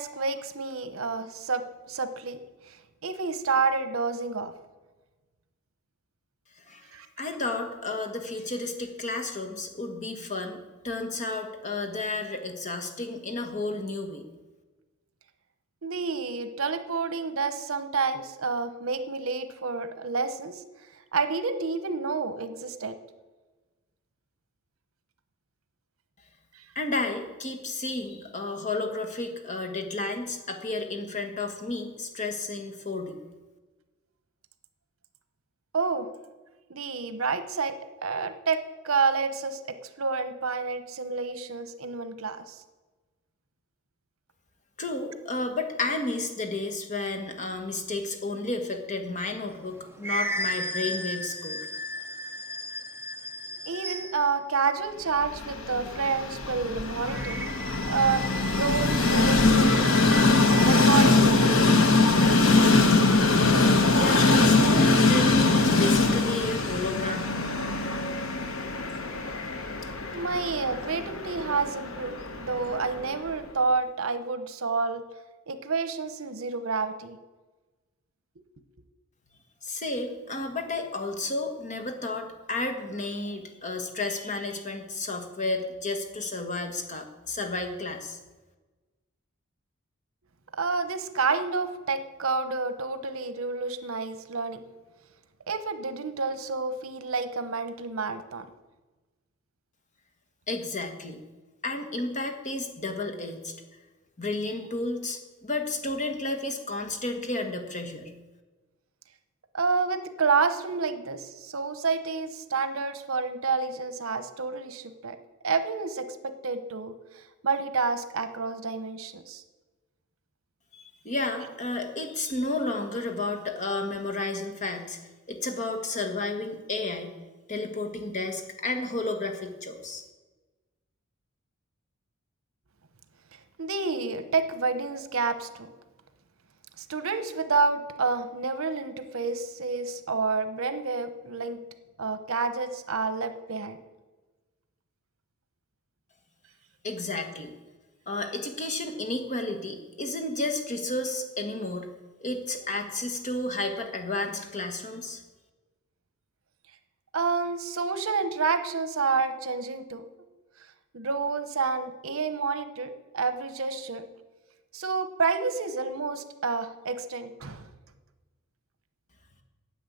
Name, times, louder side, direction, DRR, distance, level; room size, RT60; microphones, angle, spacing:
voice 1, 0.0-2.4 2.7-2.8 3.0-4.5 6.9-7.3 15.8-20.6 21.1-23.0 26.5-26.7 35.7-36.1 36.7-42.6 53.7-57.5 57.9-60.0 60.6-61.8 70.1-75.0 75.5-77.2 90.5-94.6 95.5-98.4 109.5-115.2 115.4-119.4 133.6-135.7 136.8-141.6 142.0-143.8 157.1-160.0 160.9-164.0 164.7-167.7, right 4 dB, 80° right, 11 dB, 0.9 m, -29 dB
voice 2, 6.7-14.2 26.7-33.2 44.8-51.6 63.9-67.5 79.6-88.2 100.5-101.2 101.6-103.5 104.2-108.1 120.7-125.0 125.3-127.1 127.5-130.0 146.8-147.5 148.1-151.9 152.2-155.2, left 2 dB, 35° left, 5 dB, 1.5 m, -32 dB
sound 1, 49.5-54.3 57.0-61.0, equal, 10° right, 0.7 m, -35 dB
Train, 55.2-73.3, left 3 dB, 70° left, 1.2 m, -23 dB
10.0 x 8.1 x 8.4 m, 1.2 s
head